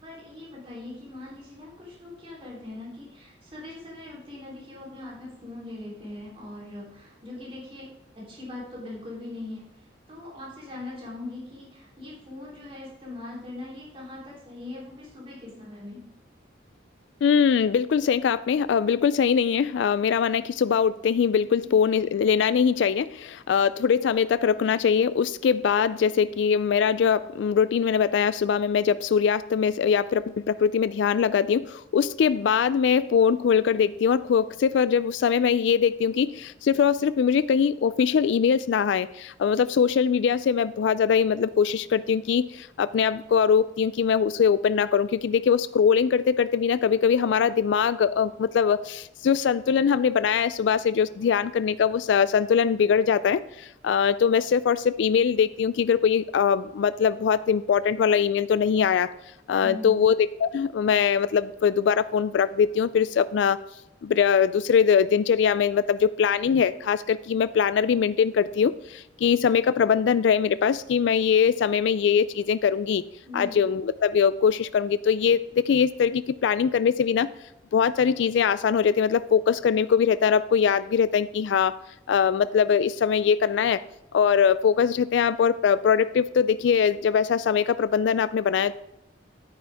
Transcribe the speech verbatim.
पर ये बताइए कि मान लीजिए ना कुछ लोग क्या करते हैं ना कि सवेरे-सवेरे उठते ही ना देखिए वो अपने हाथ में फ़ोन ले लेते हैं और जो कि देखिए अच्छी बात तो बिल्कुल भी नहीं है। तो आपसे जानना चाहूँगी कि ये फ़ोन जो है इस्तेमाल करना ये कहाँ तक सही है, वो भी सुबह के समय में? हुँ, बिल्कुल सही कहा आपने अ, बिल्कुल सही नहीं है। अ, मेरा मानना है कि सुबह उठते ही बिल्कुल फ़ोन लेना नहीं चाहिए। अ, थोड़े समय तक रखना चाहिए। उसके बाद जैसे कि मेरा जो उम, रूटीन मैंने बताया सुबह में मैं जब सूर्यास्त में स या फिर अपनी प्रकृति में ध्यान लगाती हूँ, उसके बाद मैं फ़ोन खोल कर देखती हूँ और खो सिर्फ़ और जब उस समय मैं ये देखती हूँ कि सिर्फ़ और सिर्फ़ मुझे कहीं ऑफ़िशियल ईमेल्स ना आएँ। अ, मतलब सोशल मीडिया से मैं बहुत ज़्यादा ही मतलब कोशिश करती हूँ कि अपने आप को रोकती हूँ कि मैं उसे ओपन ना करूँ क्योंकि देखिए वो स्क्रॉलिंग करते-करते भी ना कभी-कभी हमारा दिमाग अ, मतलब जो संतुलन हमने बनाया है सुबह से जो ध्यान करने का वो स संतुलन बिगड़ जाता है। अ, तो मैं सिर्फ़ और सिर्फ़ ईमेल देखती हूँ कि अगर कोई अ, मतलब बहुत इम्पोर्टेंट वाला ईमेल तो नहीं आया। अ, तो वो हुँ। देखकर मैं मतलब दोबारा फ़ोन रख देती हूँ फिर से अपना ब्र दूसरे द दिनचर्या में मतलब जो प्लानिंग है, ख़ासकर कि मैं प्लानर भी मेंटेन करती हूँ कि समय का प्रबंधन रहे मेरे पास कि मैं ये समय में ये-ये चीज़ें करूँगी। आज अ, हुँ। मतलब य कोशिश करूँगी। तो ये देखिए इस तरीके की प्लानिंग करने से भी ना बहुत सारी चीज़ें आसान हो जाती हैं मतलब फ़ोकस करने को भी रहता है और आपको याद भी रहता है कि हाँ अ, मतलब इस समय ये करना है और फ़ोकस्ड रहते हैं आप और प प्रोडक्टिव तो देखिए जब ऐसा समय का प्रबंधन आपने बनाया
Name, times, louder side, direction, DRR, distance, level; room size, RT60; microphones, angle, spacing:
voice 1, 0.0-7.9 8.1-9.7 10.1-16.0 21.5-21.8 59.6-60.0 73.2-73.5, left 2 dB, 30° right, -4 dB, 3.5 m, -41 dB
voice 2, 17.2-59.1 59.5-63.6 64.0-73.0 73.3-77.3 77.7-81.8 82.1-83.8 84.1-88.7, left 7 dB, 75° left, 15 dB, 0.3 m, -22 dB
10.0 x 9.0 x 3.5 m, 0.86 s
head